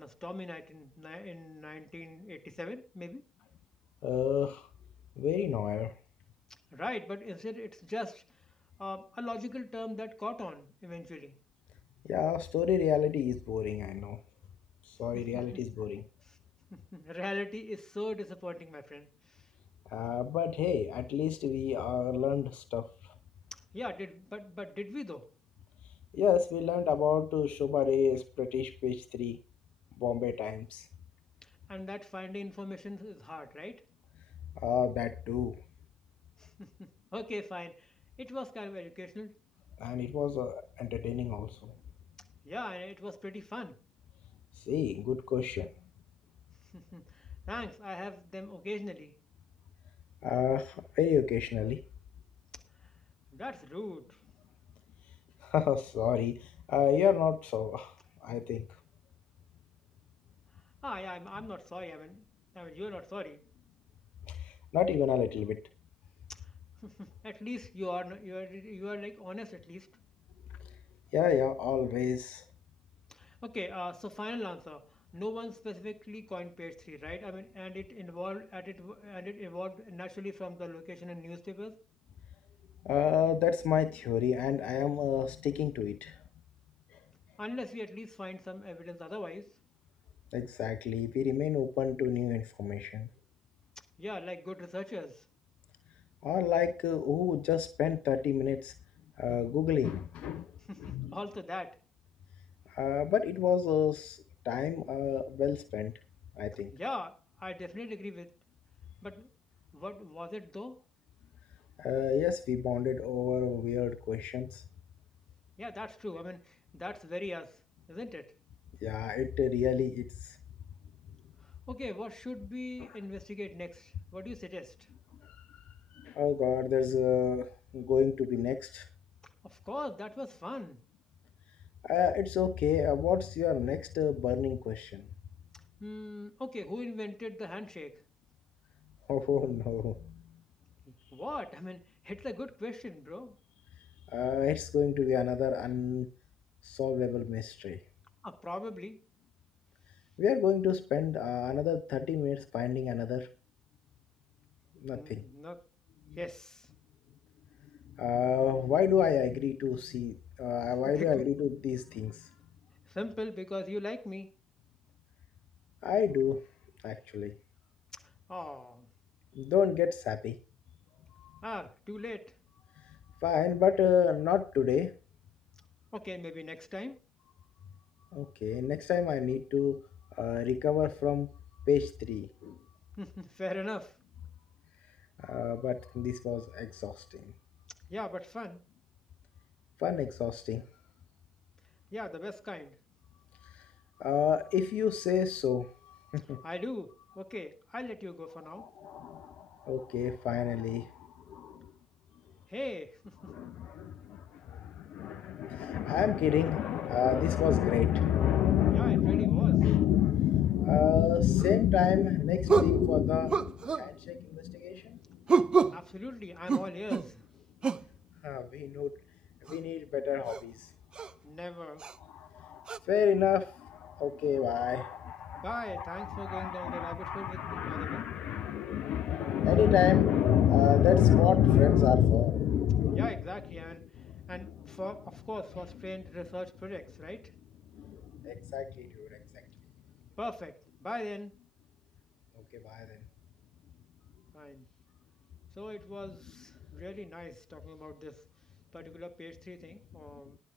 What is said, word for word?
a storm in nineteen, in nineteen eighty-seven, maybe? Uh, Very noir. Right, but instead it's just uh, a logical term that caught on eventually. Yeah, story reality is boring, I know. Sorry, reality is boring. Reality is so disappointing, my friend. Uh, but hey, at least we uh, learned stuff. Yeah, did but but did we though? Yes, we learned about uh, Shobha Ray's British Page three, Bombay Times. And that finding information is hard, right? Uh, that too. Okay, fine. It was kind of educational. And it was uh, entertaining also. Yeah, and it was pretty fun. See, good question. Thanks, I have them occasionally. Uh, Very occasionally. That's rude. Sorry, uh, you're not so, I think. Ah, yeah, I'm, I'm not sorry. I mean, I mean, you're not sorry. Not even a little bit. At least you are, not- you are, you are like honest at least. Yeah, yeah, always. Okay, uh, so final answer. No one specifically coined page three, right? I mean, and it involved, and it, and it evolved naturally from the location in newspapers. Uh, that's my theory, and I am uh, sticking to it. Unless we at least find some evidence otherwise. Exactly. We remain open to new information. Yeah, like good researchers. Or like uh, who just spent thirty minutes uh, Googling. Also that. Uh, but it was a s- time uh, well spent, I think. Yeah, I definitely agree with. But what was it though? Uh, yes, we bonded over weird questions. Yeah, that's true. I mean, that's very us, isn't it? Yeah, it really is. Okay, what should we investigate next? What do you suggest? Oh God, there's uh, going to be next. Of course, that was fun. Uh, it's okay. Uh, what's your next uh, burning question? Hmm, okay, who invented the handshake? Oh no, What? I mean, it's a good question, bro. uh, it's going to be another unsolvable mystery. Uh, probably. We are going to spend uh, another thirty minutes finding another nothing. Mm, no. Yes. Uh, why do I agree to see? Uh, why do I Because agree to these things? simple because you like me. I do, actually. Oh. Don't get sappy. Ah, too late. Fine, but uh, not today. Okay, maybe next time. Okay, next time I need to uh, recover from page three. Fair enough. Uh, but this was exhausting. Yeah, but fun. Fun, exhausting. Yeah, the best kind. Uh, if you say so. I do. Okay, I'll let you go for now. Okay, finally. Hey, I am kidding. Uh, this was great. yeah, it really was. Uh, same time next week for the handshake investigation. Absolutely, I'm all ears. Uh, we know we need better hobbies. Never. Fair enough. Okay, bye. Bye. Thanks for going down the rabbit hole with me, by the way. Anytime. Uh, that's what friends are for. Yeah, exactly. And and for of course for strange research projects, right? Exactly, dude. Exactly. Perfect. Bye then. Okay, bye then. Fine. So it was really nice talking about this particular page three thing. Um,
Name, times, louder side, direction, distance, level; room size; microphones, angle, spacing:
voice 1, 0.0-3.2 6.7-8.2 8.8-11.4 15.1-15.6 16.2-16.4 16.7-19.5 23.5-25.3 31.4-33.8 36.4-37.9 38.2-39.4 42.4-43.8 46.7-49.2 53.3-54.2 60.8-62.3 62.5-63.5 66.8-69.9 73.1-74.9 75.1-81.7 87.4-89.5 94.0-95.2 100.7-101.8 106.7-108.3 109.0-109.3 109.7-110.8 115.6-117.6 117.9-118.3 121.4-124.7 129.4-130.8 135.8-138.0 140.9-143.4 148.2-149.0 154.9-155.6 156.2-156.7 160.8-161.2 162.9-164.3 168.3-168.9 171.4-172.3 175.9-177.0 183.0-183.9 187.9-188.6 191.9-192.8 196.4-198.6 202.5-203.2 208.7-209.6 215.7-217.2 221.2-221.9 225.4-228.1 232.9-233.9 234.3-237.3 240.2-241.3 244.3-244.6 245.6-248.2 248.7-250.4, left 2 dB, 25° left, 2.2 m, -41 dB
voice 2, 4.0-4.7 5.2-5.9 12.0-14.2 14.8-16.0 19.9-23.1 26.1-29.4 30.0-30.9 34.6-35.5 39.8-41.7 44.5-45.7 50.2-51.8 55.4-58.6 64.3-65.6 70.6-70.7 71.1-72.4 82.8-86.2 86.9-87.0 90.3-93.1 96.2-98.7 99.2-100.5 100.8-101.1 102.7-105.9 106.3-106.7 111.8-114.6 118.8-120.4 125.2-125.6 125.9-128.9 131.8-135.1 139.1-140.2 144.1-146.1 146.6-147.8 150.2-153.3 154.8-155.2 156.1-156.2 157.9-162.3 165.8-166.4 166.8-167.3 169.3-170.4 171.1-171.4 172.8-174.9 178.1-179.8 180.1-181.3 181.7-182.6 185.2-187.3 189.8-190.6 193.4-193.7 194.0-196.5 198.6-201.7 203.3-215.0 218.2-218.9 219.5-220.7 222.1-233.1 237.7-239.2 242.6-243.0, left 9 dB, 65° left, 0.6 m, -29 dB
sound 1, 211.4-211.6 212.5-212.8 213.3-213.9 215.3-215.8 216.5-217.1 217.6-217.9 219.5-219.6 220.3-220.4 220.9-221.1 221.8-222.0 222.7-222.8, right 5 dB, 40° right, 0.5 m, -27 dB
20.0 x 11.0 x 2.4 m
figure-of-eight pair, 40°, 2 cm